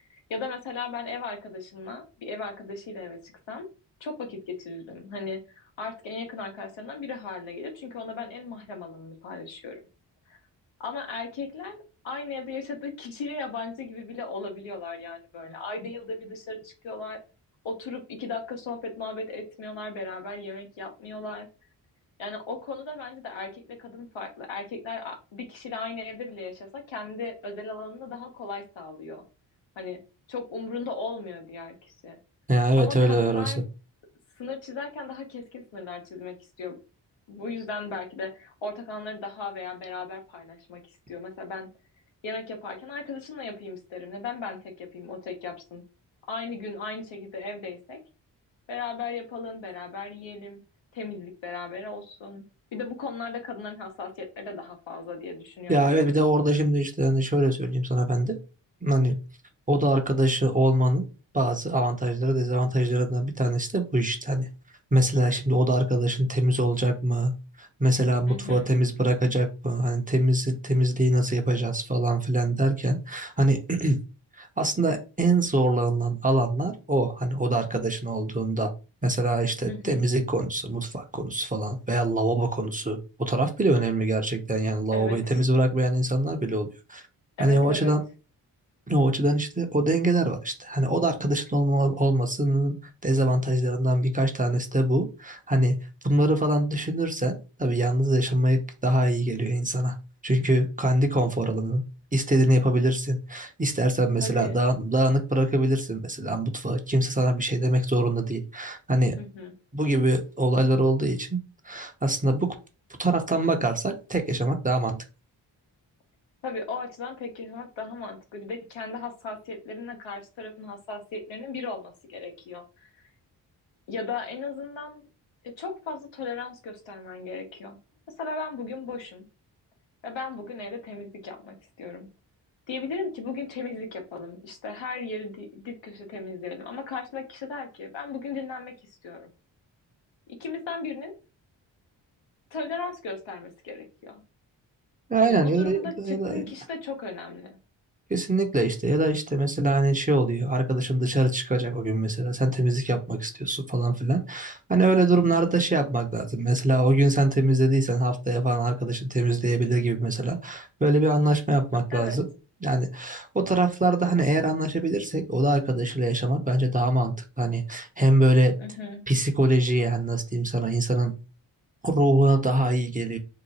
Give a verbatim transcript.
Ya da mesela ben ev arkadaşımla, bir ev arkadaşıyla eve çıksam çok vakit geçirirdim. Hani artık en yakın arkadaşlarımdan biri haline gelir. Çünkü ona ben en mahrem alanını paylaşıyorum. Ama erkekler aynı evde yaşadığı kişiye yabancı gibi bile olabiliyorlar yani böyle. Ayda yılda bir dışarı çıkıyorlar. Oturup iki dakika sohbet muhabbet etmiyorlar. Beraber yemek yapmıyorlar. Yani o konuda bence de erkekle kadın farklı. Erkekler bir kişiyle aynı evde bile yaşasa kendi özel alanını daha kolay sağlıyor. Hani çok umrunda olmuyor diğer kişi. Ya evet, Ama öyle kadınlar orası. sınır çizerken daha keskin sınırlar çizmek istiyor. Bu yüzden belki de ortak alanları daha veya beraber paylaşmak istiyor. Mesela ben yemek yaparken arkadaşımla yapayım isterim. Neden ben tek yapayım, o tek yapsın? Aynı gün aynı şekilde evdeysek beraber yapalım, beraber yiyelim, temizlik beraber olsun. Bir de bu konularda kadınların hassasiyetleri de daha fazla diye Ya düşünüyorum. evet, bir de orada şimdi işte hani şöyle söyleyeyim sana ben de. Hani o da arkadaşı olmanın bazı avantajları dezavantajlarından bir tanesi de bu işte hani. Mesela şimdi o da arkadaşın temiz olacak mı? Mesela Hı mutfağı hı. temiz bırakacak mı? Hani temiz, temizliği nasıl yapacağız falan filan derken hani aslında en zorlanılan alanlar o. Hani o da arkadaşın olduğunda. Mesela Hı işte hı. temizlik konusu, mutfak konusu falan veya lavabo konusu. O taraf bile önemli gerçekten, yani lavaboyu Evet. temiz bırakmayan insanlar bile oluyor. Hani o Evet, açıdan evet. o açıdan işte o dengeler var işte. Hani o da arkadaşın olma, olmasının dezavantajlarından birkaç tanesi de bu. Hani bunları falan düşünürsen tabii yalnız yaşamak daha iyi geliyor insana. Çünkü kendi konfor alanı. İstediğini yapabilirsin. İstersen mesela Tabii. dağ, dağınık bırakabilirsin mesela mutfağı. Kimse sana bir şey demek zorunda değil. Hı Hani hı. bu gibi olaylar olduğu için aslında bu bu taraftan bakarsak tek yaşamak daha mantıklı. Tabii o açıdan tek yaşamak daha mantıklı. Bir de kendi hassasiyetlerinle karşı tarafın hassasiyetlerinin bir olması gerekiyor. Ya da en azından e, çok fazla tolerans göstermen gerekiyor. Mesela ben bugün boşum ve ben bugün evde temizlik yapmak istiyorum. Diyebilirim ki bugün temizlik yapalım. İşte her yeri di- dip köşe temizleyelim. Ama karşımdaki kişi der ki ben bugün dinlenmek istiyorum. İkimizden birinin tolerans göstermesi gerekiyor. Aynen Bu ya da, durumda ya çıktığın da kişi de çok önemli. kesinlikle işte, ya da işte mesela hani şey oluyor, arkadaşın dışarı çıkacak o gün, mesela sen temizlik yapmak istiyorsun falan filan. Hani öyle durumlarda şey yapmak lazım. Mesela o gün sen temizlediysen haftaya falan arkadaşın temizleyebilir gibi mesela. Böyle bir anlaşma yapmak lazım. Evet. Yani o taraflarda hani eğer anlaşabilirsek o da arkadaşıyla yaşamak bence daha mantıklı. Hani hem Hı böyle hı. psikolojiye, yani nasıl diyeyim sana, insanın ruhuna daha iyi gelip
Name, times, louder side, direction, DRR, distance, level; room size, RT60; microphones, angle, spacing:
voice 1, 0.1-3.7 4.0-9.8 10.3-10.4 10.8-17.2 17.6-21.5 22.2-29.2 29.8-30.0 30.3-32.2 32.7-33.6 34.4-36.8 37.3-41.7 42.2-45.8 46.3-48.0 48.7-50.6 50.9-52.4 52.7-55.9 68.3-68.7 79.7-80.0 84.9-85.4 87.4-87.9 104.2-104.6 109.1-109.5 116.4-122.9 123.9-125.0 125.4-127.8 128.2-129.3 130.0-132.1 132.7-139.3 140.4-141.1 142.5-144.2 145.2-147.6 155.1-155.5 161.9-162.2 168.6-169.0, left 4 dB, 75° left, 3 dB, 1.1 m, -36 dB
voice 2, 32.5-33.5 55.7-58.3 58.8-59.2 59.7-61.1 61.3-64.5 64.9-67.3 67.6-74.0 74.4-78.7 79.0-87.0 87.4-88.0 88.9-100.0 100.2-101.8 102.1-109.2 109.7-111.4 111.6-112.5 113.0-115.0 145.1-146.4 148.1-162.2 162.6-168.5 169.1-171.1 171.8-173.2, right 1 dB, 20° right, 4 dB, 0.8 m, -24 dB
2.9 x 2.2 x 4.1 m, 0.31 s
supercardioid pair, 45°, 45 cm